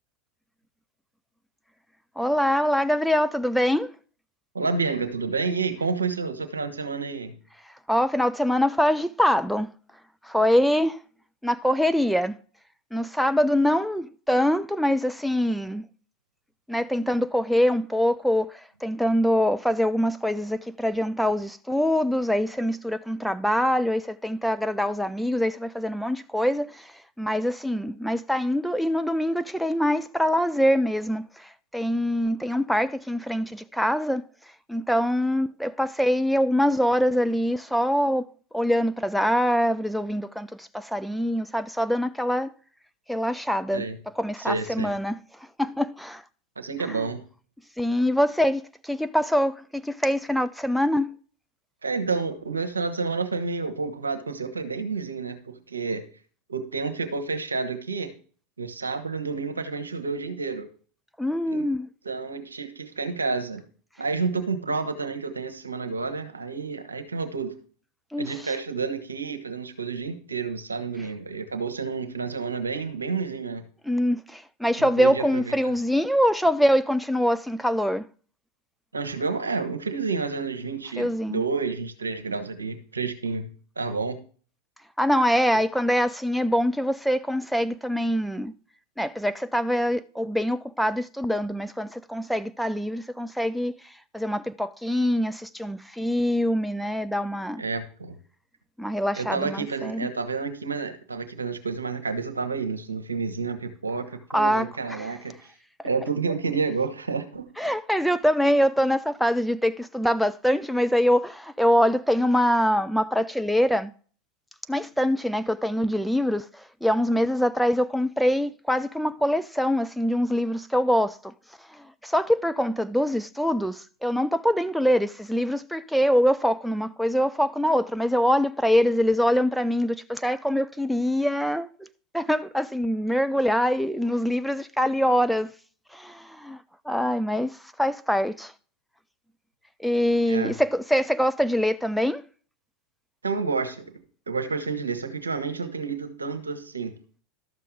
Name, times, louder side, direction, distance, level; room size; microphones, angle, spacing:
voice 1, 2.2-3.9 7.7-9.7 10.2-11.0 11.4-12.4 12.9-15.8 16.7-34.2 34.7-38.3 38.5-42.5 43.1-43.8 44.2-46.2 46.8-47.1 47.8-51.1 61.2-61.9 68.1-68.3 73.9-78.1 81.0-81.4 85.0-88.5 89.0-97.6 98.8-100.1 104.3-105.1 105.8-105.9 107.6-113.9 114.7-121.3 121.6-131.7 132.1-135.5 135.9-138.5 139.8-142.2, equal, ahead, 0.4 m, -24 dB
voice 2, 4.5-7.4 43.7-44.0 44.5-45.0 46.6-47.2 51.8-56.0 56.5-58.1 58.6-60.7 61.5-61.7 62.0-63.6 64.0-67.5 68.2-73.6 74.8-75.4 78.9-83.5 83.8-84.2 97.6-98.2 99.1-105.3 105.8-107.4 140.3-140.5 143.2-143.9 144.3-146.9, right 4 dB, 80° right, 1.0 m, -29 dB
12.0 x 6.7 x 3.7 m
figure-of-eight pair, 80°, 0 cm